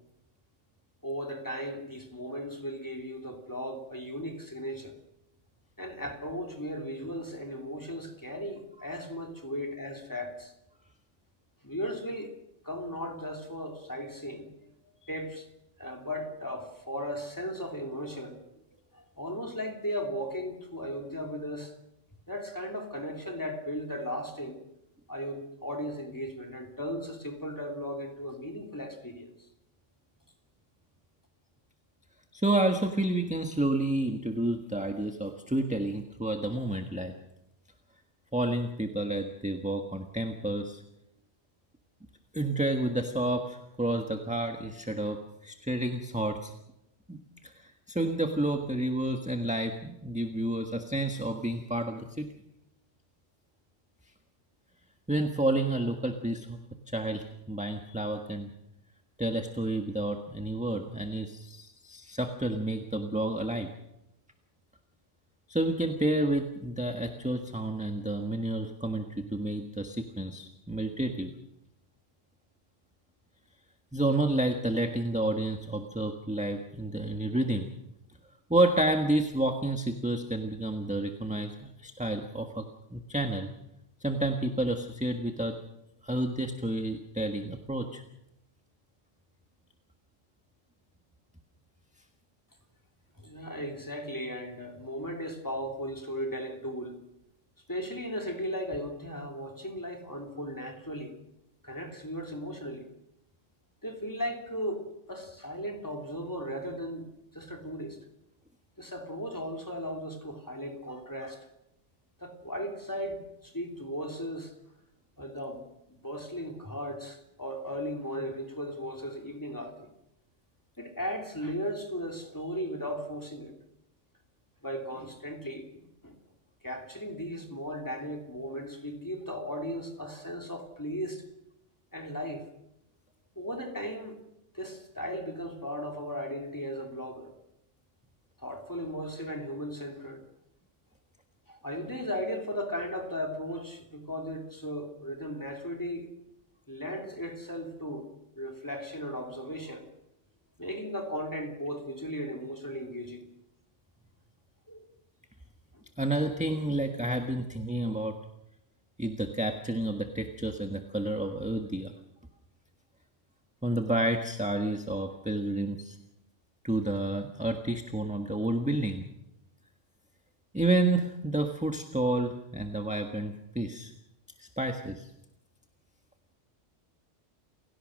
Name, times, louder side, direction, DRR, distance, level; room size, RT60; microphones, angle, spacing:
voice 1, 1.0-4.9 5.8-10.5 11.6-12.3 12.6-14.7 15.1-15.5 15.8-18.4 18.9-21.7 22.3-24.6 25.1-29.3 93.2-97.0 97.7-101.2 101.6-102.9 103.8-108.0 108.8-111.5 112.2-114.5 115.2-115.6 115.9-119.9 120.8-123.5 124.6-125.7 126.0-126.2 126.6-131.3 131.9-132.5 133.4-134.2 134.5-137.3 138.4-140.2 141.5-146.1 146.7-148.1 148.4-149.9 150.6-153.3 154.7-154.8 155.7-155.8, equal, 15° left, 3 dB, 3.0 m, -36 dB
voice 2, 32.3-37.1 38.3-40.8 42.3-46.5 47.1-52.3 55.1-56.6 56.9-58.5 59.2-63.7 65.5-71.3 73.9-77.7 78.5-83.5 84.0-85.6 86.0-88.0 156.0-158.2 159.0-161.9 163.6-166.0 166.6-169.1 170.5-173.9 174.4-175.1, right 1 dB, 5° right, 5 dB, 1.4 m, -30 dB
29.5 x 17.0 x 6.4 m, 0.85 s
omnidirectional pair, 1.3 m